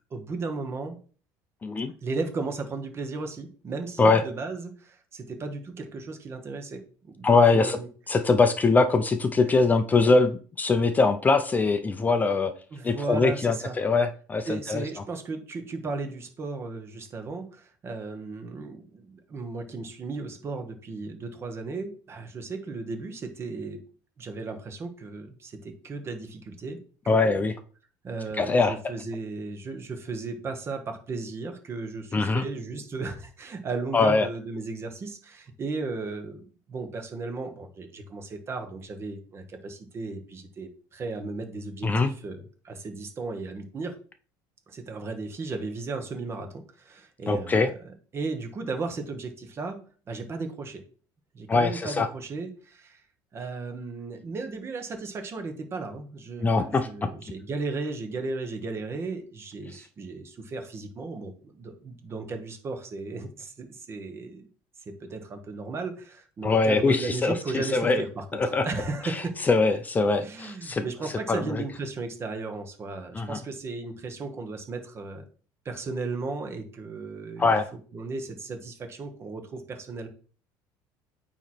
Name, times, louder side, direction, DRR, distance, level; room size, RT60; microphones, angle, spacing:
voice 1, 0.1-1.0 2.0-7.9 9.5-9.6 12.7-13.8 14.5-23.8 24.2-27.5 28.0-44.0 44.7-47.7 48.1-49.8 50.1-50.8 51.3-53.0 53.3-64.5 64.8-69.4 69.7-69.8 70.2-75.2 75.6-77.6 77.9-80.1, right 3 dB, 30° right, 6 dB, 1.2 m, -35 dB
voice 2, 1.6-1.9 4.0-4.2 7.2-7.8 8.1-12.5 12.8-14.8 27.1-27.5 28.4-28.7 32.1-32.4 33.9-34.3 41.8-42.1 47.3-47.7 51.5-52.1 56.4-56.9 66.4-68.0 68.4-68.7 69.0-69.1 69.5-70.8 71.3-71.6 73.1-73.4 77.4-77.7, left 3 dB, 20° left, 9 dB, 0.5 m, -22 dB
9.0 x 3.0 x 4.3 m, 0.41 s
cardioid pair, 140°, 9 cm